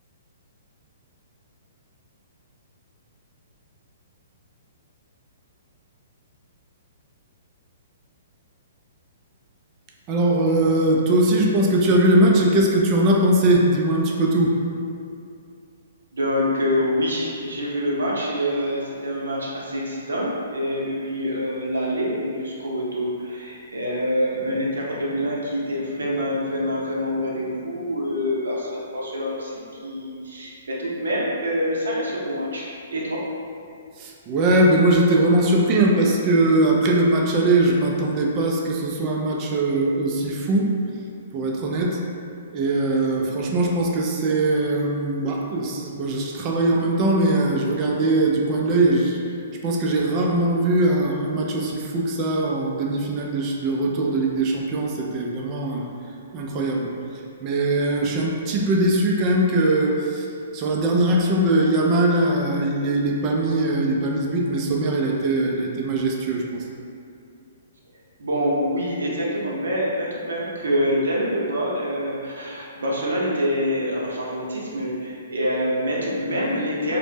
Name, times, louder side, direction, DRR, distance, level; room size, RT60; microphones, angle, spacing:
voice 1, 10.1-14.5 34.0-40.8 41.3-42.0 42.5-49.2 49.6-55.9 56.3-60.3 60.5-66.6, right 1 dB, 30° right, -1 dB, 0.3 m, -21 dB
voice 2, 16.1-30.5 30.8-33.2 68.2-77.0, equal, 85° right, -5 dB, 0.6 m, -26 dB
2.1 x 2.0 x 3.2 m, 2.5 s
hypercardioid pair, 140°, 0 cm